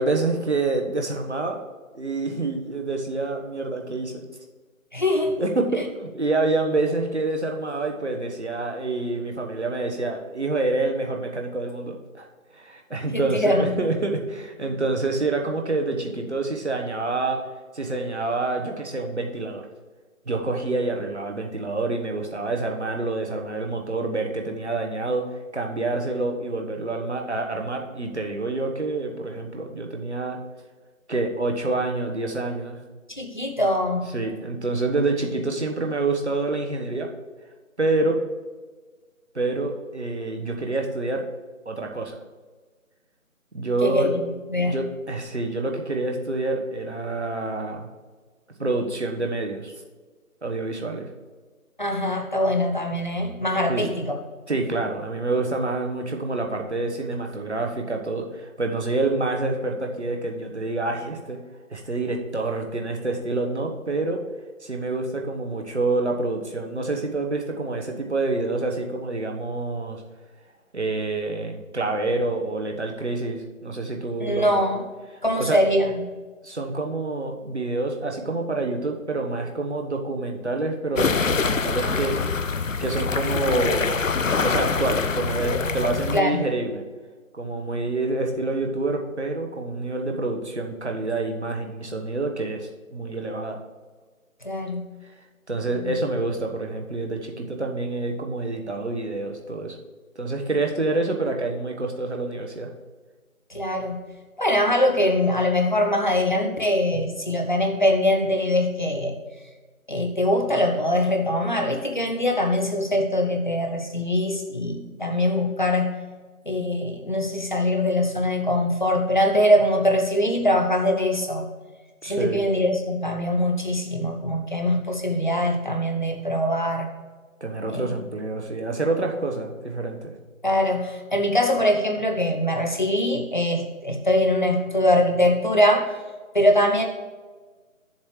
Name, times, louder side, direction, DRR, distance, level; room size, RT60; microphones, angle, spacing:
voice 1, 0.0-1.6 1.9-4.2 5.4-12.3 12.5-17.4 17.7-19.6 20.3-25.2 25.5-30.4 31.1-32.8 34.1-37.1 37.8-38.2 39.3-41.2 41.6-42.2 43.5-44.1 44.5-47.9 48.6-49.7 50.4-51.1 53.7-53.9 54.5-61.4 61.7-64.2 64.6-70.0 70.7-74.5 75.3-75.6 76.4-82.2 82.8-84.0 84.4-86.8 87.3-93.6 95.5-99.8 100.2-102.7 122.0-122.4 127.4-130.1, right 2 dB, 50° right, 3 dB, 1.3 m, -27 dB
voice 2, 4.9-5.4 13.1-13.7 33.2-34.1 43.8-44.1 44.5-44.8 51.8-54.0 74.2-74.8 75.2-76.0 81.8-82.1 86.1-86.4 94.4-94.8 95.6-95.9 103.5-104.0 104.4-109.2 109.9-115.9 116.5-121.4 122.0-126.9 127.7-127.9 130.4-135.9 136.3-136.8, left 1 dB, 35° left, 3 dB, 1.0 m, -22 dB
sound 1, 80.9-86.2, left 5 dB, 65° left, 0.6 m, -25 dB
12.5 x 7.3 x 3.2 m, 1.4 s
figure-of-eight pair, 170°, 42 cm